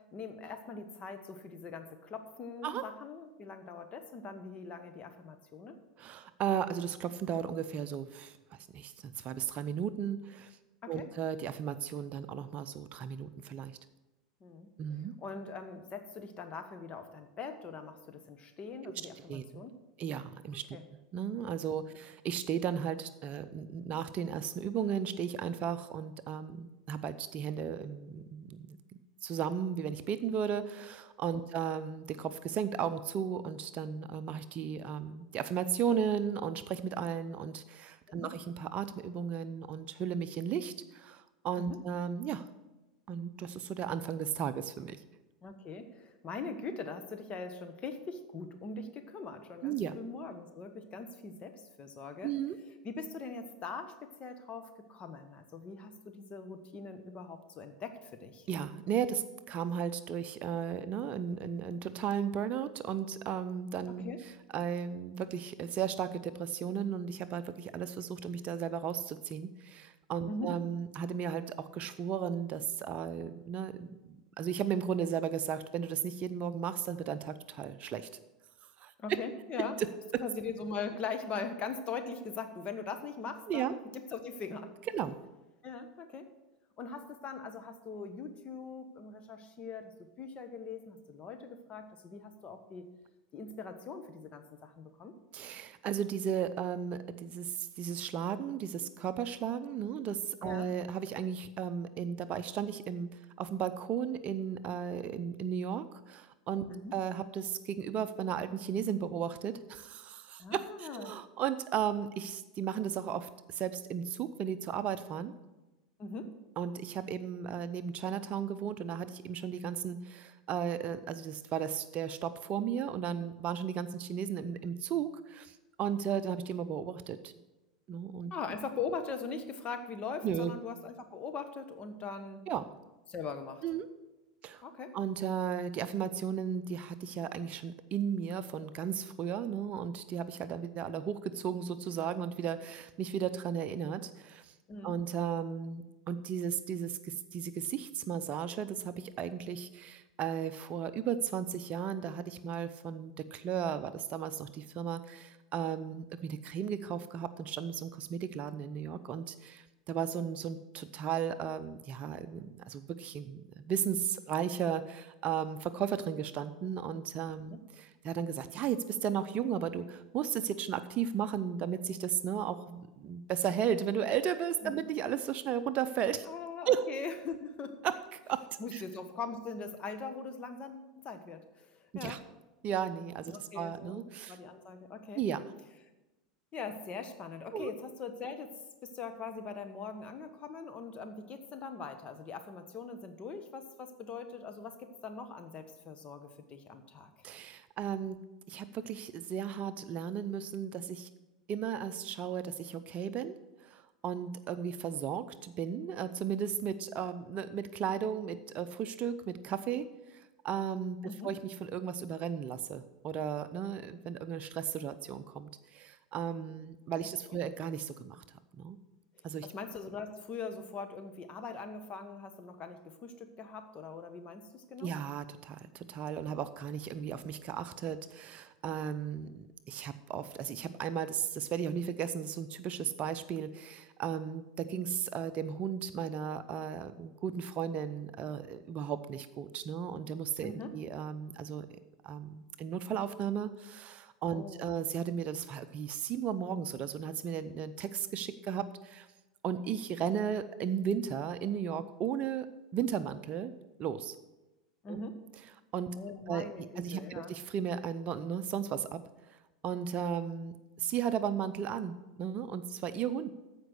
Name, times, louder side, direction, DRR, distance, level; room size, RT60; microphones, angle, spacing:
voice 1, 0.0-5.8 10.8-11.1 14.4-19.8 20.7-20.9 38.1-38.3 41.6-41.8 45.4-52.3 52.8-58.5 63.9-64.2 70.3-70.5 79.0-79.7 80.2-84.7 85.6-86.3 86.8-92.9 93.3-95.1 100.4-100.7 106.7-106.9 110.4-111.1 116.0-116.3 128.3-132.4 133.1-133.6 134.6-134.9 144.7-144.9 167.5-167.6 174.6-174.8 176.3-177.8 178.6-182.2 183.3-185.2 186.5-188.5 188.8-197.1 211.0-211.3 217.3-217.4 219.4-224.9 240.4-240.7 244.3-244.6 254.8-255.2 256.0-257.3, left 4 dB, 35° left, 7 dB, 1.3 m, -42 dB
voice 2, 6.0-10.6 10.9-13.8 14.8-15.1 18.8-19.6 20.0-20.8 21.1-42.5 43.1-45.0 49.6-50.0 52.2-52.6 58.5-64.0 64.5-78.1 78.8-78.9 79.8-80.2 83.5-83.7 84.9-85.2 95.3-115.3 116.6-127.3 127.9-128.3 130.2-130.5 132.5-132.6 133.6-133.9 134.4-134.6 134.9-144.5 144.8-176.3 176.7-176.9 177.8-178.8 181.9-182.2 182.6-184.4 185.1-185.4 187.5-187.7 197.2-201.1 201.5-203.3 203.6-218.2 218.5-218.8 219.2-219.5 224.8-241.7 242.0-249.1 249.4-253.5 253.8-254.2 254.9-255.0 255.7-255.9 256.3-259.4 259.6-263.3, right 8 dB, 40° right, 12 dB, 0.6 m, -35 dB
14.0 x 5.2 x 6.4 m, 1.1 s
hypercardioid pair, 85°, 4 cm